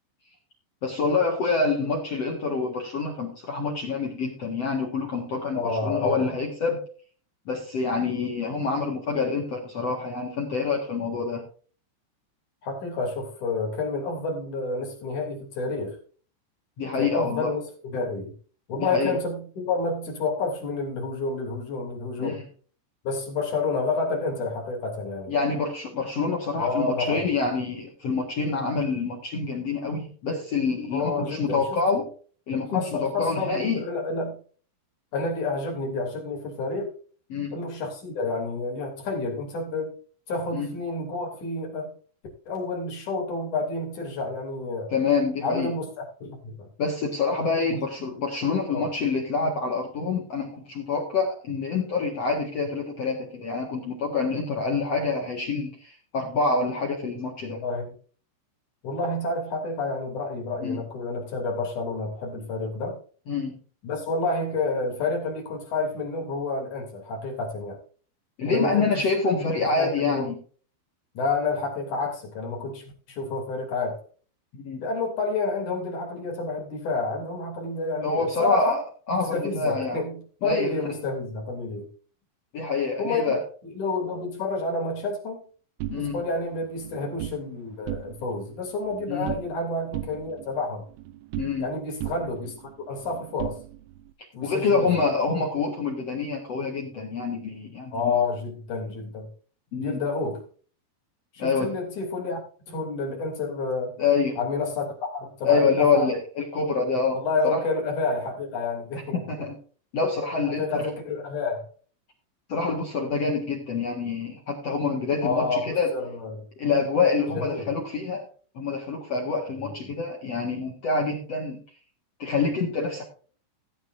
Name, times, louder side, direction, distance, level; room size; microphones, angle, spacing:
voice 1, 0.8-6.8 7.4-11.4 16.8-17.5 18.8-19.2 22.2-22.4 25.3-32.1 32.5-33.8 37.3-37.5 40.5-40.7 44.9-45.7 46.8-57.6 60.6-60.8 63.3-63.6 68.4-70.4 74.5-74.8 78.0-78.8 79.1-80.0 80.4-80.9 82.5-83.4 85.9-86.2 89.1-89.3 91.4-91.7 94.4-98.2 99.7-100.0 101.4-101.7 104.0-104.4 105.4-107.6 109.1-109.5 109.9-110.9 112.5-115.9 116.6-118.2 118.5-121.6 122.2-123.0, left 4 dB, 70° left, 1.5 m, -26 dB
voice 2, 5.6-6.4 12.6-16.0 17.0-17.6 17.9-18.3 18.7-22.4 23.0-25.3 26.6-27.3 30.9-31.7 32.7-34.4 35.1-36.9 37.5-40.0 40.3-41.9 42.5-44.9 45.4-45.9 46.2-46.7 48.0-48.1 48.7-48.9 57.4-57.9 58.8-63.0 63.8-67.8 68.5-69.1 69.6-70.3 71.1-74.0 74.8-78.8 79.3-81.9 83.0-85.4 85.9-90.8 91.6-92.5 92.9-93.6 94.3-95.1 97.9-99.3 99.8-100.4 101.3-102.4 102.7-104.0 104.4-106.1 107.1-109.2 110.5-111.6 115.2-116.5 117.3-117.7 119.6-119.9, left 3 dB, 40° left, 3.8 m, -29 dB
sound 1, 85.8-87.4 87.8-88.4 88.7-89.6 89.9-91.7 92.0-94.1, right 13 dB, 80° right, 2.8 m, -37 dB
18.0 x 9.4 x 2.7 m
omnidirectional pair, 5.9 m